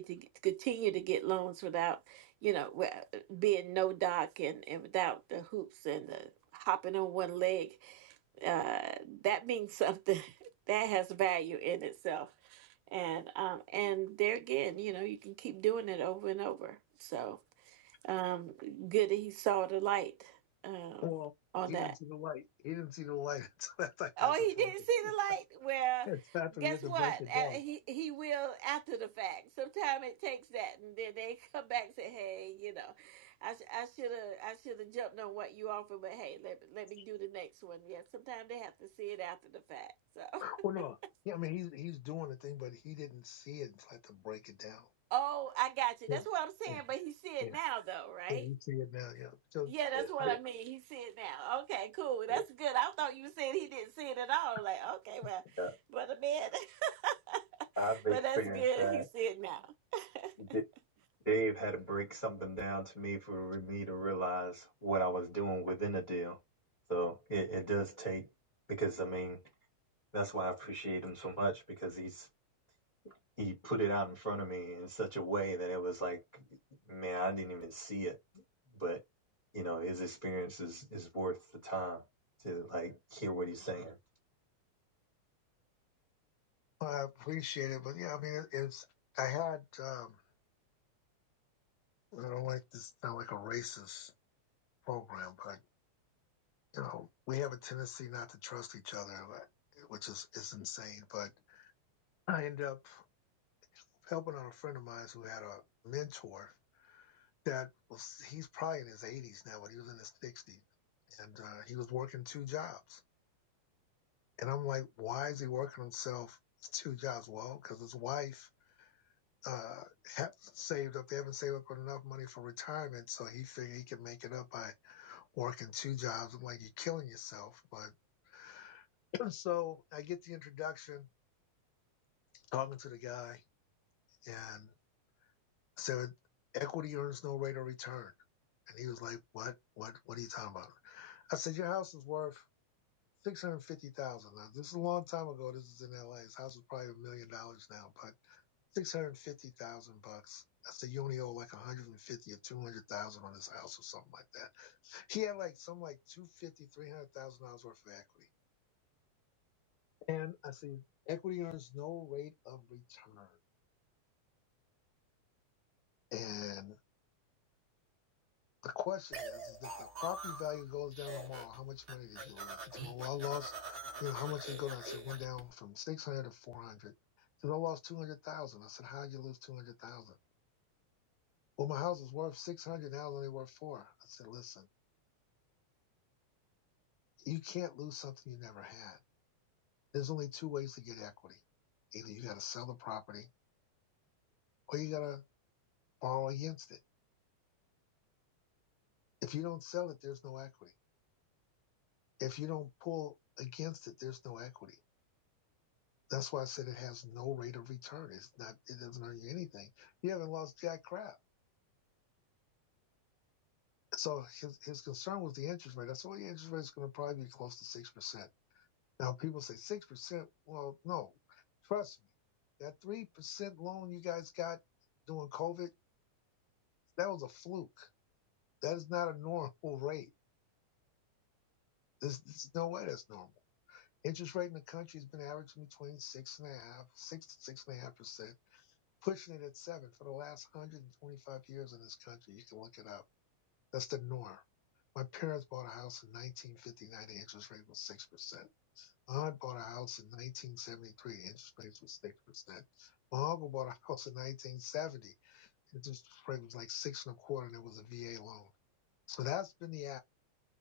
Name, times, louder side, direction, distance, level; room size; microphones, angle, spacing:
voice 1, 0.0-8.2 8.4-17.4 17.7-20.4 20.6-21.1 21.5-21.9 24.2-26.1 26.6-40.4 45.1-48.4 49.7-55.4 55.9-60.4, right 12 dB, 80° right, 1.9 m, -36 dB
voice 2, 21.7-24.3 24.6-24.7 26.1-27.6 40.4-41.0 41.3-44.9 46.1-46.2 46.7-46.8 47.4-47.6 48.3-49.8 50.2-50.3 86.8-88.9 89.2-90.2 92.1-94.1 94.8-95.6 96.7-99.5 99.8-101.7 102.3-103.0 103.7-106.5 106.8-110.6 111.1-113.0 114.4-118.5 118.8-118.9 119.4-127.9 128.3-128.9 129.2-131.1 132.5-133.4 134.2-134.7 135.8-136.1 136.5-138.1 138.7-142.4 143.2-148.4 148.7-158.3 160.1-163.4 166.1-166.8 168.6-176.9 177.4-180.2 181.6-184.7 187.2-189.0 189.9-191.4 191.9-193.3 194.7-195.2 196.0-196.8 199.2-200.7 202.2-204.8 206.1-211.2 213.9-218.3 218.6-218.7 219.0-222.0 222.6-224.6 225.1-225.7 227.0-227.9 228.6-230.1 232.0-233.3 233.7-238.7 239.0-243.0 243.7-244.4 245.0-248.5 248.8-258.5 259.1-260.0, left 13 dB, 80° left, 1.8 m, -41 dB
voice 3, 49.9-50.3 52.3-52.4 55.6-55.7 57.8-59.0 60.4-60.6 61.2-66.4 66.9-68.3 68.7-69.4 70.1-72.3 73.0-76.4 76.9-78.2 78.7-79.0 79.5-82.0 82.4-83.9, right 2 dB, 40° left, 0.6 m, -36 dB
sound 1, 169.1-170.6 170.9-171.6 171.8-175.4, right 3 dB, 45° right, 0.8 m, -45 dB
4.9 x 2.0 x 2.5 m
omnidirectional pair, 3.4 m